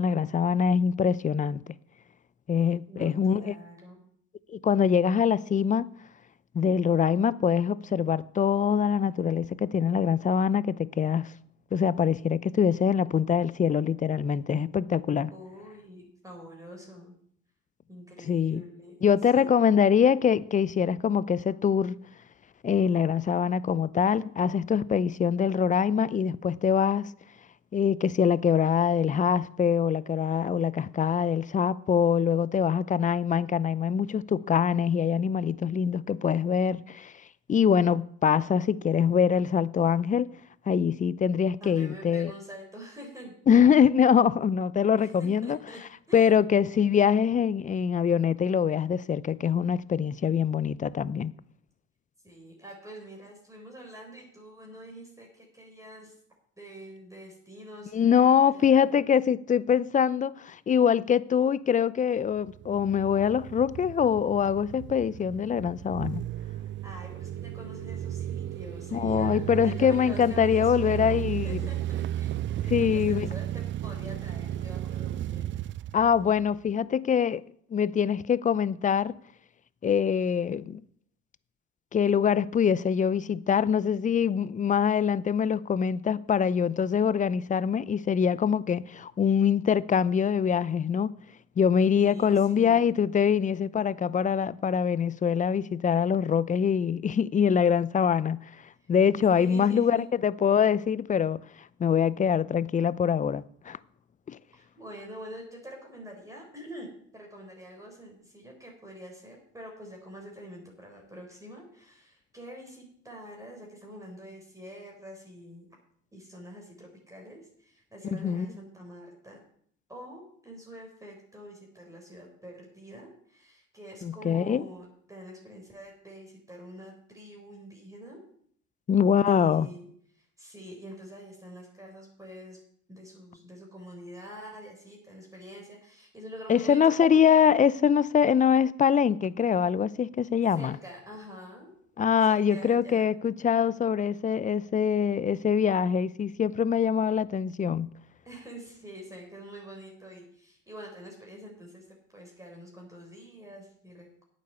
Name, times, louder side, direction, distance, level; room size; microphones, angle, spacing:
voice 1, 0.0-1.6 2.5-3.5 4.5-5.9 6.5-11.3 11.7-15.3 18.2-18.6 19.0-22.0 22.6-27.1 27.7-37.1 37.5-40.3 40.7-42.3 43.5-45.6 46.1-51.3 57.9-66.2 68.9-71.6 72.7-73.3 75.9-77.4 77.7-79.1 79.8-80.8 81.9-91.1 91.6-98.4 98.9-101.4 101.8-103.8 104.3-104.4 118.1-118.5 124.0-124.6 128.9-129.7 136.5-140.8 142.0-147.9, left 7 dB, 25° left, 0.6 m, -24 dB
voice 2, 2.9-4.0 15.3-17.1 17.9-19.0 19.3-19.5 41.6-43.3 45.0-45.8 46.1-46.3 52.2-56.2 56.6-59.0 66.8-72.4 72.8-75.5 91.9-92.9 98.8-98.9 99.3-100.0 104.5-106.9 107.1-115.7 116.1-119.4 119.9-128.2 129.3-129.9 130.1-132.6 132.9-137.6 140.5-141.7 142.2-143.1 148.2-151.9 152.1-154.1, equal, 10° right, 4.0 m, -46 dB
sound 1, 62.4-76.7, right 12 dB, 40° right, 0.5 m, -34 dB
9.1 x 8.5 x 6.9 m
hypercardioid pair, 80°, 31 cm